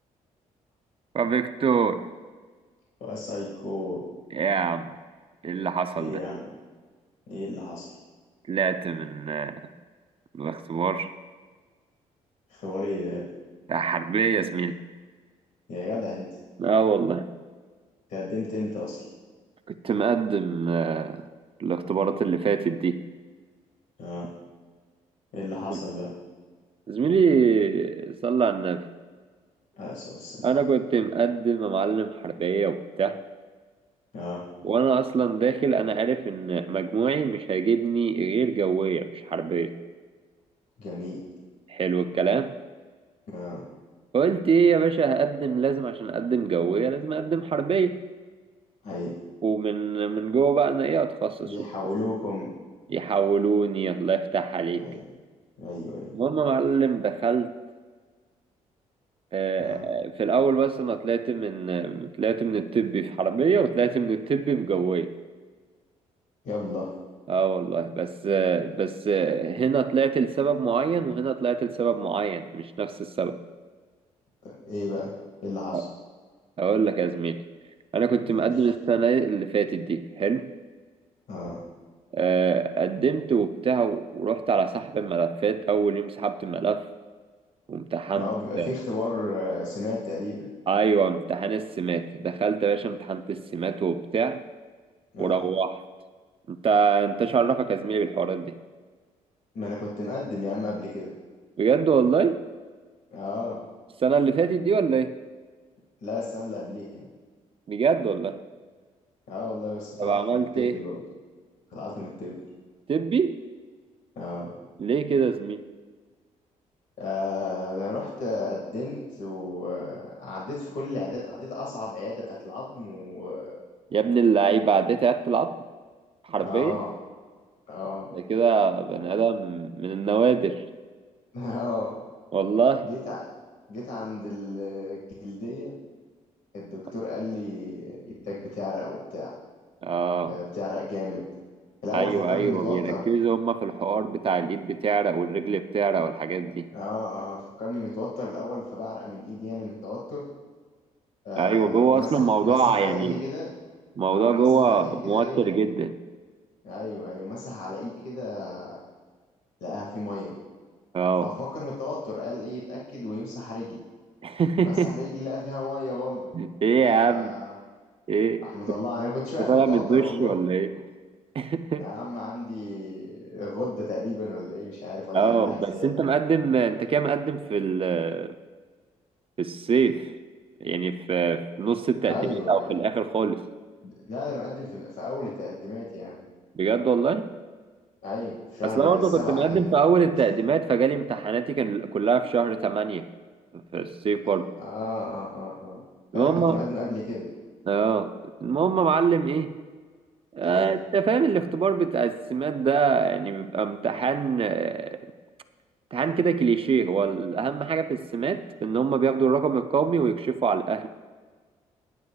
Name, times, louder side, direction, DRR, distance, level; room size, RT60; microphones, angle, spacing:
voice 1, 1.1-2.1 4.3-4.9 5.4-6.2 8.5-9.6 10.4-11.1 13.7-14.7 16.6-17.2 19.7-21.2 21.6-23.0 25.7-25.8 26.9-28.9 30.4-33.2 34.6-39.8 41.7-42.6 44.1-48.0 49.4-51.5 52.9-54.9 56.1-57.5 59.3-65.2 67.3-73.4 75.7-75.9 76.6-77.4 77.9-80.5 82.1-86.9 87.7-88.7 90.7-94.4 95.2-95.8 96.5-98.6 101.6-102.4 104.0-105.2 107.7-108.4 110.0-110.8 112.9-113.4 114.8-115.6 123.9-125.6 126.3-126.8 128.1-130.7 132.3-132.9 139.8-140.4 141.9-146.7 151.4-153.2 154.0-155.9 160.9-161.3 164.2-164.9 166.3-167.4 168.1-168.8 169.4-170.7 171.3-171.9 175.1-178.3 179.4-180.1 180.6-183.5 186.5-187.3 188.6-193.1 193.5-194.5 196.1-196.6 197.7-198.1 198.4-199.5 200.3-205.0 205.9-210.9, right 6 dB, 40° right, 11 dB, 0.5 m, -24 dB
voice 2, 3.0-4.0 5.9-6.5 7.3-7.9 12.5-13.2 15.7-16.3 18.1-19.0 24.0-24.3 25.3-26.1 29.8-30.4 34.1-34.4 40.8-41.2 43.3-43.6 48.8-49.1 51.4-52.5 54.7-55.0 55.6-56.2 59.6-59.8 66.4-66.9 74.4-75.1 75.4-75.9 78.3-78.4 81.3-81.6 88.1-90.5 95.1-95.4 99.5-101.1 103.1-103.6 106.0-107.0 109.3-111.0 111.7-112.4 114.2-114.5 117.0-123.6 126.4-126.9 127.7-128.1 129.0-129.1 131.3-131.9 132.8-133.2 133.7-135.7 136.5-139.3 140.3-141.2 141.8-143.0 146.7-150.2 151.2-153.6 154.1-155.4 156.6-158.8 159.6-160.3 161.2-163.8 164.6-166.3 166.8-167.5 168.4-170.3 171.8-176.0 182.0-182.7 183.8-186.2 188.0-189.7 190.0-190.1 194.6-195.8 196.1-197.3 200.5-200.7, left 2 dB, 70° left, -4 dB, 2.0 m, -33 dB
21.5 x 8.1 x 2.4 m, 1.4 s
cardioid pair, 75°, 14 cm